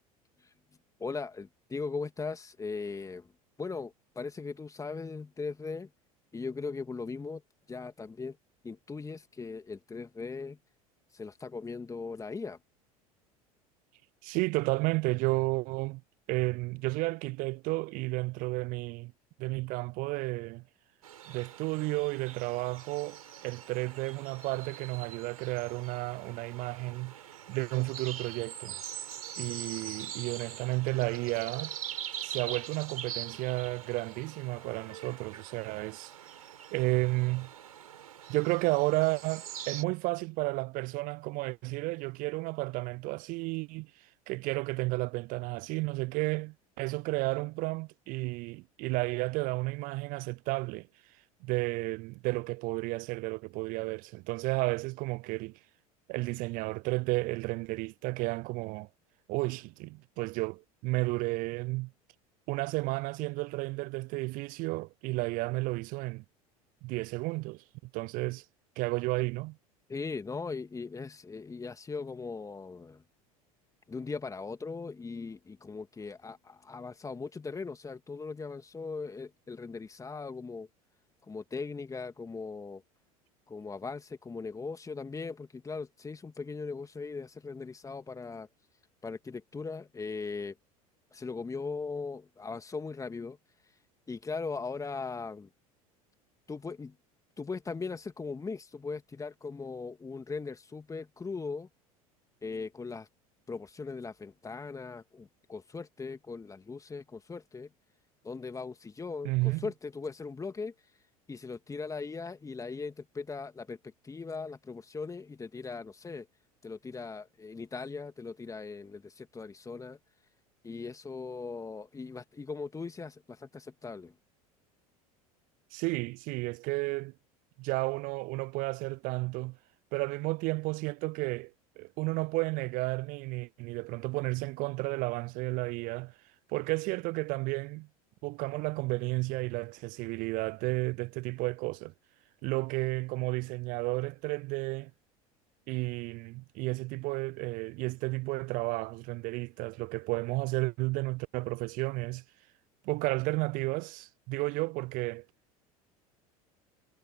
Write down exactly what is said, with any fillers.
Hola, eh, Diego, ¿cómo estás? Eh, bueno, parece que tú sabes del tres D y yo creo que por lo mismo ya también intuyes que el tres D se lo está comiendo la I A. Sí, totalmente. Yo, eh, yo soy arquitecto y dentro de mi, de mi campo de, de estudio y de trabajo, el tres D es una parte que nos ayuda a crear una, una imagen de un futuro proyecto. Y, y honestamente la I A se ha vuelto una competencia grandísima para nosotros. O sea, es... em, yo creo que ahora es muy fácil para las personas como decir, "Eh, yo quiero un apartamento así, que quiero que tenga las ventanas así, no sé qué". Eso crear un prompt y, y la I A te da una imagen aceptable de, de lo que podría ser, de lo que podría verse. Entonces a veces como que el, el diseñador tres D, el renderista quedan como, uy, sí, sí, pues yo me duré una semana haciendo el render de este edificio y la I A me lo hizo en diez segundos. Entonces, ¿qué hago yo ahí, no? Sí, ¿no? Y, y es, eh, y ha sido como de un día para otro y, y como que ha, ha avanzado mucho terreno, o sea, todo lo que avanzó, el, el renderizado como, como técnica, como como avance, como negocio también, porque claro, se hizo un pequeño negocio ahí de hacer renderizado para, para arquitectura, eh, se lo comió, avanzó muy rápido, y claro, ahora tú, pue- tú puedes también hacer como un mix, tú puedes tirar como un render súper crudo, eh, con las proporciones de las ventanas, con con suerte, con las luces, con suerte, dónde va un sillón, con Ujú. suerte tú puedes hacer un bloque y se lo tira a la I A y la I A interpreta la perspectiva, las proporciones y te tira, no sé, te lo tira en Italia, te lo tira en el desierto de Arizona y eso, y, bast- y como tú dices, bastante aceptable. Sí, sí, es que ya uno, uno puede hacer tanto, pero al mismo tiempo siento que eh, uno no puede negar ni, ni, ni de pronto ponerse en contra del avance de la I A, porque es cierto que también buscamos la conveniencia y la accesibilidad de, de este tipo de cosas. Lo que como diseñadores tres D y, y ese tipo de, eh, y este tipo de trabajos, renderistas, lo que podemos hacer desde nuestra profesión es buscar alternativas, digo yo, porque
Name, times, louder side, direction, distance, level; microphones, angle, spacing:
voice 1, 1.0-3.3 3.6-5.9 6.3-7.4 7.7-8.4 8.6-10.6 11.1-12.6 68.2-68.3 69.9-73.0 73.9-80.7 81.3-82.8 83.5-88.5 89.0-90.5 91.1-93.4 94.1-95.5 96.5-97.0 97.4-101.7 102.4-103.1 103.5-107.7 108.2-110.7 111.3-116.3 116.6-120.0 120.6-124.1, left 4 dB, 15° left, 2.5 m, -39 dB
voice 2, 14.2-16.0 16.3-19.1 19.4-20.6 21.3-28.8 29.4-31.7 32.2-36.2 36.7-37.5 38.3-50.9 51.4-55.6 56.1-58.9 59.3-61.9 62.5-66.2 66.8-67.6 67.9-68.5 68.8-69.5 109.2-109.7 125.7-127.1 127.6-129.6 129.9-131.5 131.8-136.1 136.5-137.9 138.2-141.9 142.4-144.9 145.7-152.2 152.8-155.2, right 24 dB, 45° right, 0.7 m, -32 dB
sound 1, 21.0-39.8, right 9 dB, 70° right, 4.6 m, -43 dB
figure-of-eight pair, 75°, 19 cm